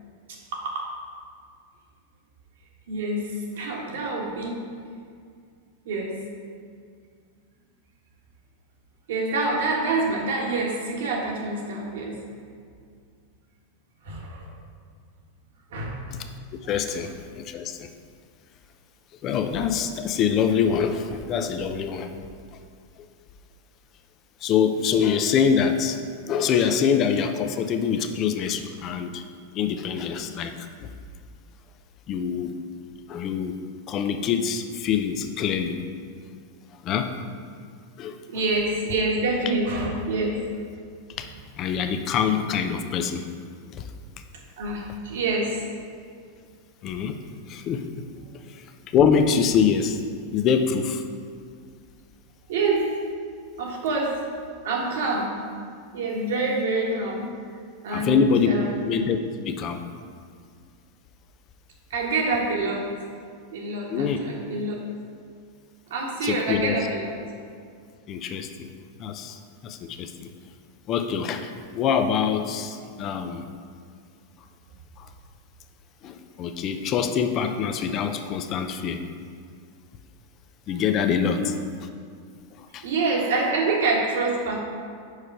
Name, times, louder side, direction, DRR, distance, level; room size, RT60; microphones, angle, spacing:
voice 1, 0.5-0.8 2.9-3.3 3.5-4.6 5.8-6.2 9.1-12.1 14.0-14.5 15.7-16.3 38.3-40.4 44.6-45.6 52.5-52.8 53.6-54.1 54.6-55.3 55.9-57.2 57.8-58.8 61.9-62.9 63.5-64.8 65.9-67.1 80.7-80.8 81.2-81.5 82.8-84.6, right 3 dB, 70° right, -2 dB, 1.5 m, -26 dB
voice 2, 16.7-17.9 19.2-22.2 24.4-26.0 26.3-29.2 29.5-30.9 32.1-32.5 33.1-33.6 33.9-35.8 36.8-37.1 38.0-38.2 41.2-41.3 41.6-43.2 43.7-43.9 46.8-47.2 47.5-47.9 48.5-50.0 50.3-51.0 57.9-59.2 59.5-59.8 63.9-64.2 66.2-66.8 68.1-68.7 69.0-70.3 70.9-73.5 75.0-75.1 76.0-79.1 80.7-81.9 82.6-82.9, left 7 dB, 40° left, 7 dB, 0.5 m, -25 dB
4.9 x 4.8 x 5.6 m, 2.1 s
hypercardioid pair, 105°, 0 cm